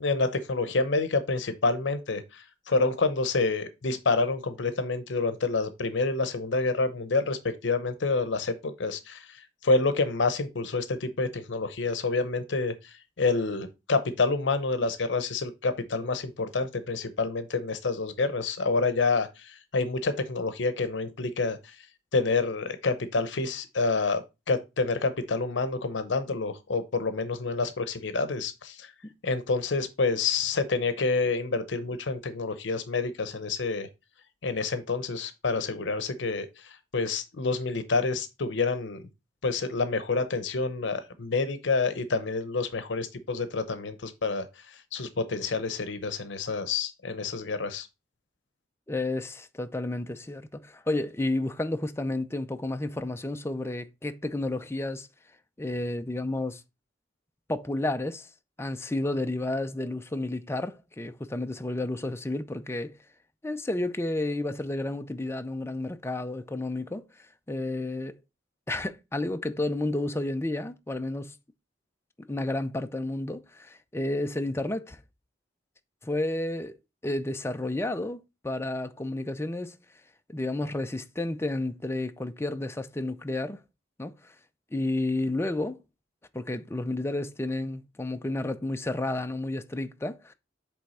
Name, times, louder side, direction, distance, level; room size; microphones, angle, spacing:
voice 1, 0.0-21.8 22.1-28.9 29.2-33.9 34.4-39.1 39.4-47.9, left 3 dB, 75° left, 0.7 m, -28 dB
voice 2, 48.9-55.1 55.6-56.6 57.5-58.3 58.6-63.0 63.4-68.1 68.7-71.3 72.3-75.0 76.0-76.8 77.0-79.8 80.3-83.6 84.0-84.3 84.7-85.8 86.3-90.3, left 2 dB, 15° left, 0.5 m, -31 dB
8.0 x 3.4 x 4.2 m
head